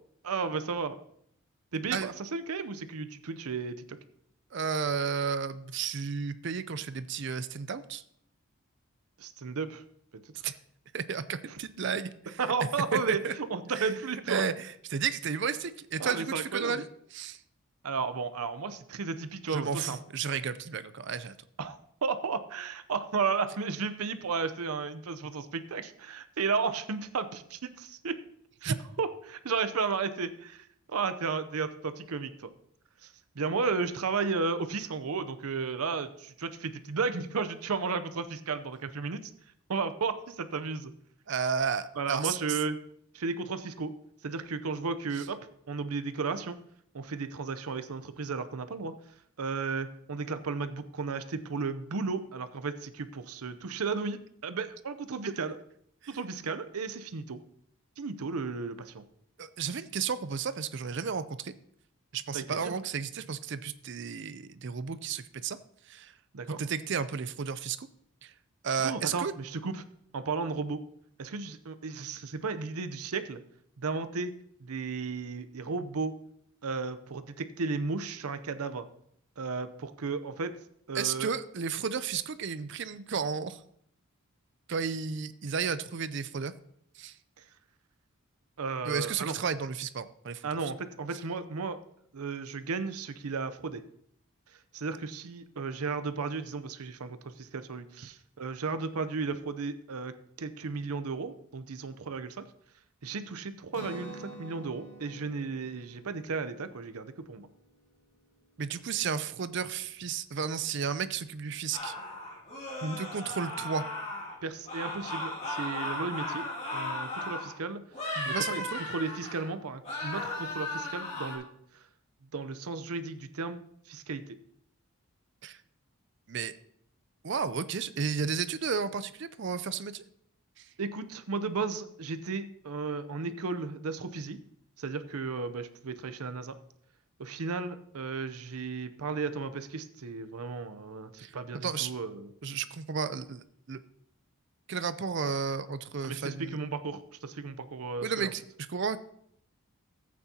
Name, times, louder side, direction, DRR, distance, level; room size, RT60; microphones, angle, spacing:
voice 1, 0.2-1.0 1.7-4.0 9.2-9.8 10.1-10.2 12.4-14.4 16.0-16.8 17.8-20.0 21.6-28.2 28.6-32.5 33.0-39.3 39.7-40.9 42.0-42.8 43.1-43.9 44.2-45.4 45.7-46.6 46.9-48.9 49.4-55.6 56.1-57.4 58.0-59.0 62.3-62.7 66.3-66.6 68.8-69.8 70.1-70.8 71.2-73.4 73.8-74.3 74.6-76.1 76.6-78.9 79.4-80.6 80.9-81.3 88.6-89.3 90.4-91.8 92.1-93.8 94.7-102.5 103.0-107.5 112.8-113.0 114.4-117.8 118.3-118.6 118.9-121.5 122.3-123.6 123.9-124.4 130.8-134.4 134.8-136.5 137.2-142.3 146.0-148.3, right 4 dB, 90° right, 11 dB, 0.7 m, -34 dB
voice 2, 4.5-8.0 10.4-10.6 10.9-12.4 12.9-13.3 13.7-13.9 14.3-16.8 17.1-17.4 19.5-21.4 28.6-28.7 41.3-42.6 59.4-61.5 62.1-65.6 65.9-66.1 66.6-67.9 68.2-68.3 68.6-69.3 80.9-83.6 84.7-86.5 87.0-87.1 88.8-90.5 108.6-111.9 113.0-113.8 118.2-118.8 125.4-125.6 126.3-126.5 127.2-130.0 130.6-130.7 141.2-141.3 141.6-141.9 142.4-143.8 144.7-146.6 148.0-149.0, right 6 dB, 55° right, 14 dB, 0.5 m, -33 dB
Guitar, 103.7-109.5, right 1 dB, 90° left, 1.7 m, -49 dB
sound 1, 111.7-114.3 114.6-117.5 117.9-119.5 119.8-121.3, left 1 dB, 30° left, 2.7 m, -36 dB
14.5 x 8.6 x 2.8 m, 0.68 s
head